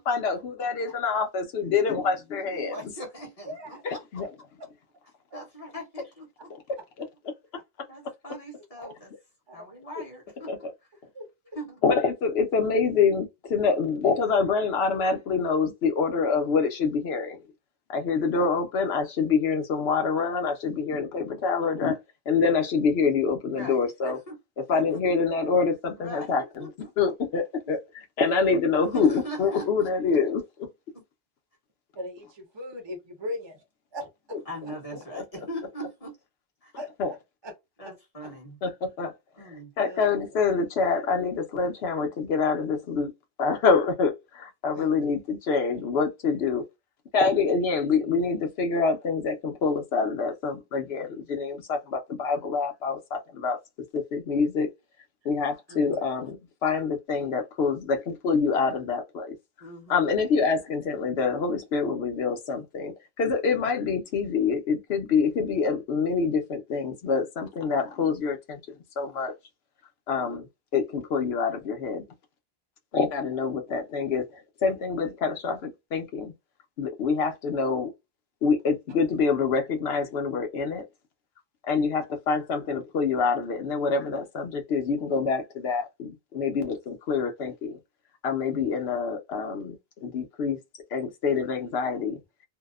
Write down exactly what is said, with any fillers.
Find out who that is in the office who didn't wash their hands. That's right. That's funny stuff. That's how we wired. But it's it's amazing to know, because our brain automatically knows the order of what it should be hearing. I hear the door open, I should be hearing some water run, I should be hearing the paper towel or dry, and then I should be hearing you open the right. door. So if I didn't hear it in that order, something right. has happened. And I need to know who, who, who that is. Gotta eat your food if you bring it. I know, that's right. That's funny. Cody said in the chat, I need a sledgehammer to get out of this loop. I really need to change what to do. Cody, again, we, we need to figure out things that can pull us out of that. So again, Janine was talking about the Bible app. I was talking about specific music. We have to um, find the thing that pulls that can pull you out of that place. Mm-hmm. Um, and if you ask intently, the Holy Spirit will reveal something, because it, it might be T V. It, it could be it could be a, many different things, but something that pulls your attention so much, um, it can pull you out of your head. You got to know what that thing is. Same thing with catastrophic thinking. We have to know. We it's good to be able to recognize when we're in it. And you have to find something to pull you out of it. And then whatever that subject is, you can go back to that, maybe with some clearer thinking, or maybe in a um, decreased state of anxiety.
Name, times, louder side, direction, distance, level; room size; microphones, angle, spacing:
voice 1, 0.0-2.8 3.8-4.3 10.5-10.6 11.8-17.4 17.9-22.0 22.3-24.2 24.6-26.7 27.0-30.4 34.3-34.4 35.1-35.2 37.0-37.1 38.6-39.1 39.8-43.1 43.4-46.6 47.1-53.6 53.9-54.7 55.2-59.3 59.9-68.6 69.0-69.3 70.1-70.5 70.7-72.0 72.9-76.3 76.8-77.9 78.4-80.8 81.7-87.8 88.2-90.6 90.9-92.2, left 5 dB, 80° left, 0.9 m, -26 dB
voice 2, 1.9-3.8 5.3-5.8 7.9-9.1 9.5-10.5 11.5-11.8 23.5-24.4 24.9-25.0 26.0-26.9 28.9-29.6 30.9-31.0 34.5-36.1 36.6-36.7 37.8-38.6 39.4-39.7 59.6-60.1, right 1 dB, 35° left, 1.2 m, -40 dB
voice 3, 31.9-33.6 33.9-34.1 36.8-37.2 37.4-37.5 37.8-37.9 39.8-40.2 44.7-44.9 47.9-48.0 55.7-56.0, left 1 dB, 30° right, 0.8 m, -38 dB
2.7 x 2.0 x 2.3 m
omnidirectional pair, 1.0 m